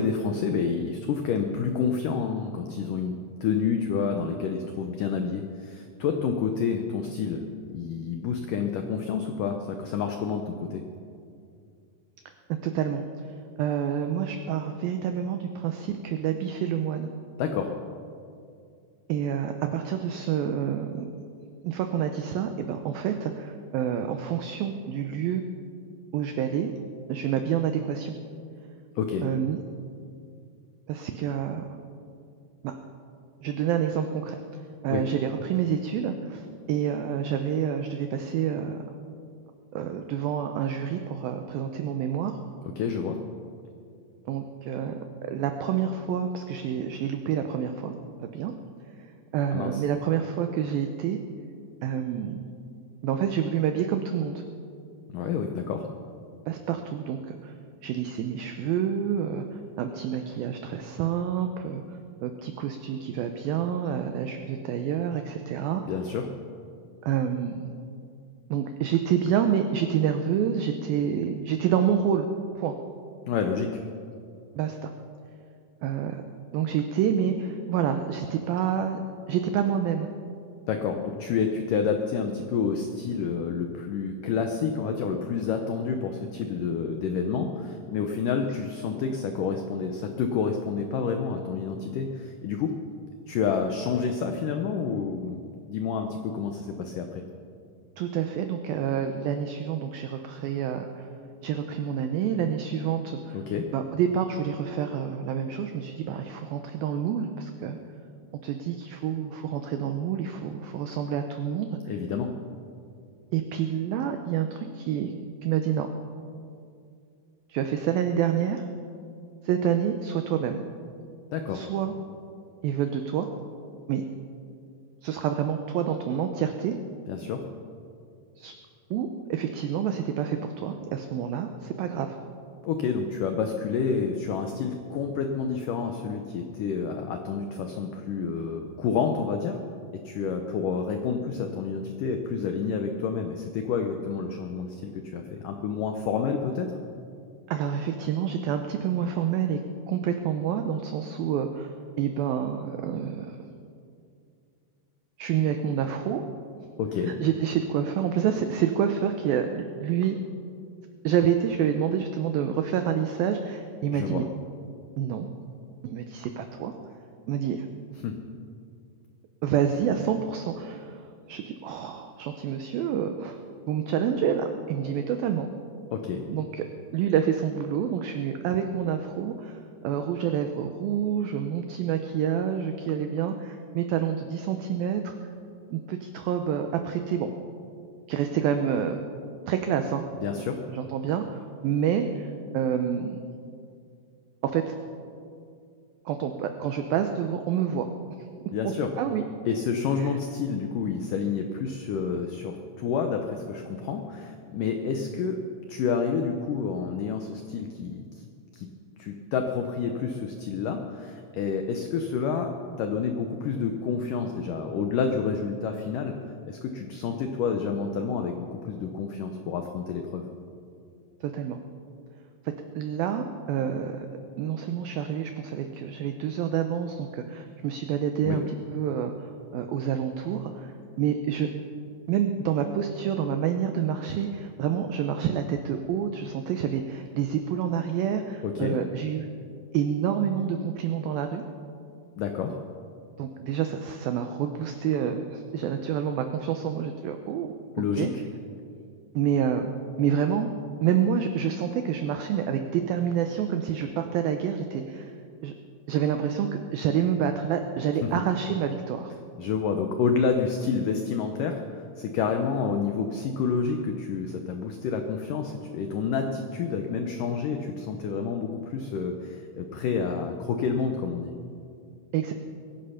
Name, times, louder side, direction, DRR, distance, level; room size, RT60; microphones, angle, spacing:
voice 1, 0.0-3.2 3.4-10.8 17.4-17.7 29.0-29.3 34.9-35.0 42.6-43.2 49.5-49.8 55.1-55.9 65.9-66.3 73.3-73.8 80.7-92.7 93.3-97.2 103.3-103.7 111.9-112.3 121.3-121.6 127.1-127.4 132.6-139.6 140.1-146.7 156.8-157.1 163.9-164.3 168.0-168.2 175.9-176.2 190.2-190.6 198.5-198.9 199.5-205.4 205.7-208.2 208.5-208.7 209.0-212.5 212.8-216.1 216.5-220.2 228.2-228.4 238.4-238.8 242.2-242.6 247.8-248.1 258.0-258.1 259.4-271.3, left 6 dB, 85° left, 5 dB, 1.8 m, -29 dB
voice 2, 12.5-13.0 13.6-17.1 19.1-21.1 21.6-25.4 26.1-26.7 27.1-28.2 29.2-29.6 30.9-31.7 32.6-32.7 33.4-34.4 34.8-38.8 39.7-42.4 44.3-47.9 48.2-48.5 49.0-49.1 49.3-51.2 51.8-52.4 53.0-54.4 56.5-57.5 57.8-65.8 67.0-67.6 68.5-72.3 72.6-72.8 74.6-74.9 75.8-76.2 76.5-79.0 79.3-80.1 98.0-101.1 101.4-103.4 103.7-107.8 108.4-112.0 113.3-115.1 115.4-115.9 117.5-118.7 119.4-120.6 121.5-121.9 122.6-123.3 123.9-124.0 125.0-126.8 128.4-128.5 128.9-132.2 147.5-149.6 149.9-153.4 155.2-156.2 157.1-160.2 161.0-164.2 165.0-165.3 165.8-166.7 167.3-167.7 169.4-173.4 173.7-175.5 176.3-176.6 176.9-185.1 185.7-187.3 188.1-189.0 189.5-190.1 190.7-193.2 194.4-194.7 196.1-197.9 198.2-198.3 198.6-199.2 200.0-200.1 221.2-221.6 222.8-224.1 224.4-231.5 232.1-239.3 239.7-241.4 243.2-247.5 248.0-248.1 249.2-249.7 250.0-250.5 250.8-255.1 255.4-255.5 255.9-259.1 272.1-272.3, right 9 dB, 80° right, 6 dB, 2.2 m, -28 dB
23.0 x 10.0 x 5.7 m, 2.4 s
omnidirectional pair, 5.0 m